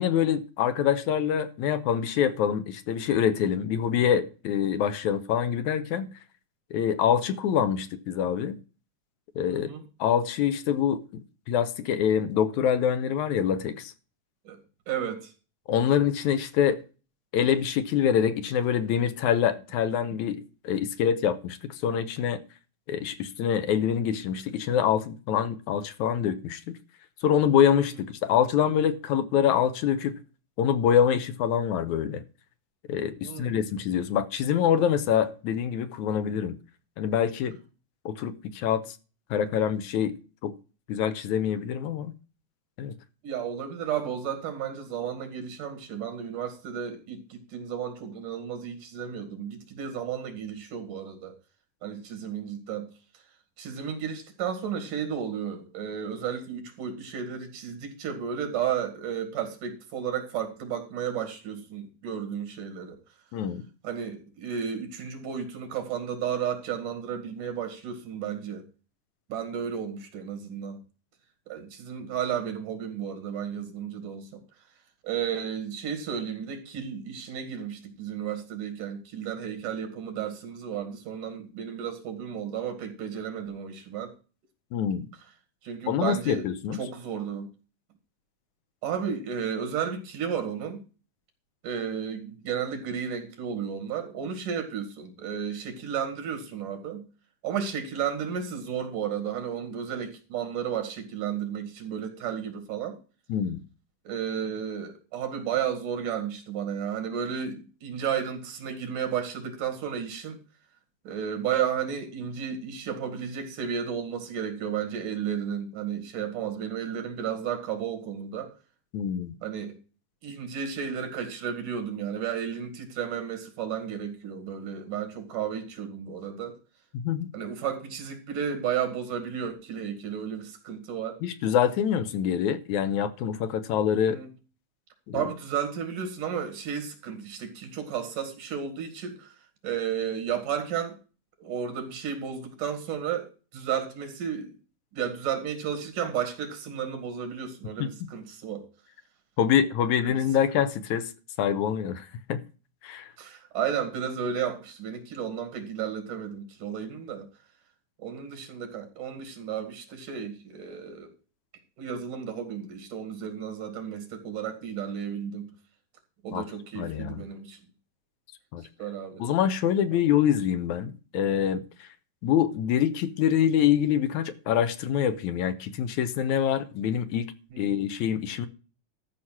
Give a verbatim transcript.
Yine böyle arkadaşlarla ne yapalım, bir şey yapalım, işte bir şey üretelim, bir hobiye e, başlayalım falan gibi derken e, alçı kullanmıştık biz abi. Hı E, hı. Alçı işte bu plastik e, doktor eldivenleri var ya, lateks. Evet. Onların içine işte ele bir şekil vererek içine böyle demir telle, telden bir e, iskelet yapmıştık. Sonra içine e, işte üstüne eldiveni geçirmiştik. İçine de altın falan, alçı falan dökmüştük. Sonra onu boyamıştık. İşte alçıdan böyle kalıplara alçı döküp onu boyama işi falan var böyle. E, üstüne Hmm. resim çiziyorsun. Bak, çizimi orada mesela dediğin gibi kullanabilirim. Hani belki oturup bir kağıt, kara kalem bir şey çok güzel çizemeyebilirim ama evet. Ya olabilir abi, o zaten bence zamanla gelişen bir şey. Ben de üniversitede ilk gittiğim zaman çok inanılmaz iyi çizemiyordum. Gitgide zamanla gelişiyor bu arada. Hani çizimin cidden. Çizimin geliştikten sonra şey de oluyor. Ee, özellikle üç boyutlu şeyleri çizdikçe böyle daha e, perspektif olarak farklı bakmaya başlıyorsun gördüğün şeylere. Hmm. Hani e, üçüncü boyutunu kafanda daha rahat canlandırabilmeye başlıyorsun bence. Ben de öyle olmuştu en azından. Yani çizim hala benim hobim bu arada, ben yazılımcı da olsam. Ee, şey söyleyeyim, bir de kil işine girmiştik biz üniversitedeyken. Kilden heykel yapımı dersimiz vardı. Sonradan benim biraz hobim oldu ama pek beceremedim o işi ben. Hmm. Çünkü Onu nasıl bence çok yapıyorsunuz? zordu. Abi e, özel bir kili var onun. E, Genelde gri renkli oluyor onlar. Onu şey yapıyorsun, e, şekillendiriyorsun abi. Ama şekillendirmesi zor bu arada. Hani onun özel ekipmanları var şekillendirmek için, böyle tel gibi falan. Hmm. Ee, Abi bayağı zor gelmişti bana ya. Hani böyle ince ayrıntısına girmeye başladıktan sonra işin e, bayağı hani ince iş yapabilecek seviyede olması gerekiyor bence ellerinin. Hani şey yapamaz. Benim ellerim biraz daha kaba o konuda. Hmm. Hani ince şeyleri kaçırabiliyordum yani. Veya elin titrememesi falan gerekiyor böyle. Ben çok kahve içiyordum bu arada. Hani ufak bir çizik bile bayağı bozabiliyor kile heykeli. Öyle bir sıkıntı var. Hiç düzeltemiyor musun geri? Yani yaptığın ufak hataları Hı. e, Abi düzeltebiliyorsun ama şey sıkıntı, işte kil çok hassas bir şey olduğu için e, yaparken orada bir şey bozduktan sonra düzeltmesi, ya düzeltmeye çalışırken başka kısımlarını bozabiliyorsun. Öyle bir sıkıntısı var. hobi hobi Öyle edinin bir... derken stres sahibi olmuyor. Aynen, biraz öyle yapmıştı. Beni kil ondan pek ilerletemedim kil olayını da. Onun dışında onun dışında abi işte şey e, yazılım da hobimdi. İşte onun üzerinden zaten meslek olarak da ilerleyebildim. O da Ah, çok süper keyifliydi ya. benim için. Süper. Süper abi. O zaman şöyle bir yol izleyeyim ben. Ee, bu deri kitleriyle ilgili birkaç araştırma yapayım. Yani kitin içerisinde ne var? Benim ilk Hı. e, şeyim, işim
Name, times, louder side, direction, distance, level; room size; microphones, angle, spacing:
voice 1, 0.0-6.1 6.7-8.6 9.4-9.7 10.0-13.9 15.7-16.8 17.3-22.4 22.9-26.6 27.2-30.2 30.6-32.2 32.9-36.6 37.0-37.6 38.1-39.0 39.3-40.1 40.4-40.5 40.9-42.1 42.8-42.9 63.3-63.6 84.7-85.1 85.9-86.8 103.3-103.6 118.9-119.3 126.9-127.3 131.2-134.2 135.1-135.2 147.8-147.9 149.4-151.1 151.4-152.4 152.8-153.1 166.3-166.4 166.8-167.2 168.5-168.6 169.2-171.9 172.2-178.5, left 9 dB, 75° left, 2.2 m, -25 dB
voice 2, 9.5-9.8 14.5-14.6 14.9-15.3 33.2-33.6 43.2-51.3 51.8-52.9 53.1-53.2 53.6-63.0 63.8-68.7 69.3-70.8 71.5-74.4 75.0-84.1 85.6-86.5 86.7-87.5 88.8-90.8 91.6-97.0 97.4-103.0 104.1-110.4 111.1-118.5 119.4-119.8 120.2-126.6 127.3-131.2 134.1-134.3 135.1-139.4 139.6-141.0 141.4-144.5 144.9-148.7 150.0-150.1 153.2-157.3 158.0-161.1 161.8-165.5 166.2-167.6 168.8-169.3 177.5-177.7, right 8 dB, 90° right, 3.8 m, -33 dB
13.0 x 5.7 x 5.8 m
omnidirectional pair, 3.6 m